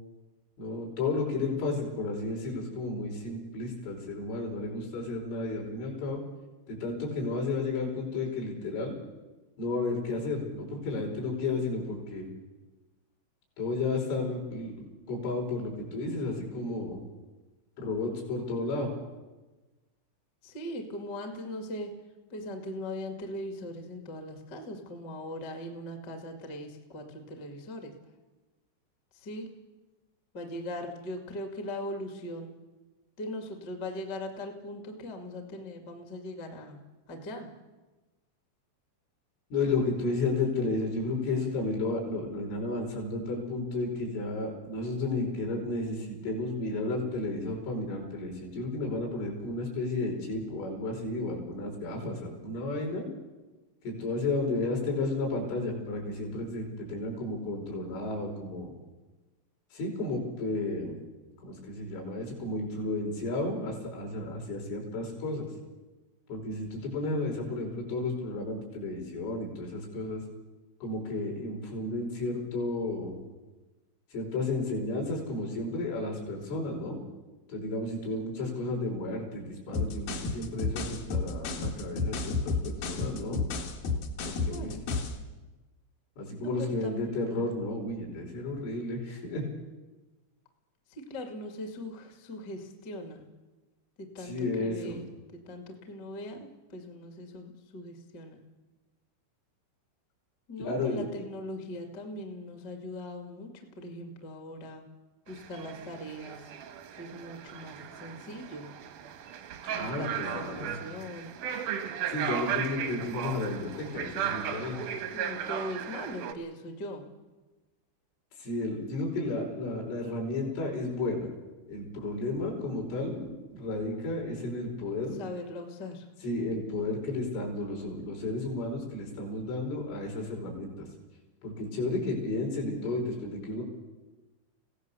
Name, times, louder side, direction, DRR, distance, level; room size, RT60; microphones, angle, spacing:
voice 1, 0.6-6.2 6.7-9.0 9.6-12.3 13.6-17.0 17.8-18.9 39.5-53.1 53.8-58.7 59.7-61.0 61.4-65.5 66.3-70.2 70.8-73.2 74.1-77.0 77.5-83.4 84.2-84.7 86.2-89.5 94.2-95.0 100.6-101.0 109.7-110.7 112.1-114.8 118.4-121.3 121.7-125.2 126.2-130.9 131.4-133.6, left 2 dB, 75° left, -2 dB, 7.5 m, -32 dB
voice 2, 20.4-21.9 22.3-27.9 29.1-29.5 30.3-32.5 33.2-36.8 37.1-37.5 84.5-84.8 86.4-87.2 90.9-93.2 94.0-95.1 95.4-98.4 100.5-104.8 105.3-106.5 107.0-108.7 109.8-111.3 115.1-117.0 125.2-126.1, left 1 dB, 40° left, 3 dB, 1.6 m, -40 dB
sound 1, 79.7-85.2, left 4 dB, 60° left, 3.0 m, -31 dB
sound 2, 105.3-116.3, right 9 dB, 80° right, 1.8 m, -36 dB
24.5 x 17.0 x 6.9 m, 1.2 s
omnidirectional pair, 5.6 m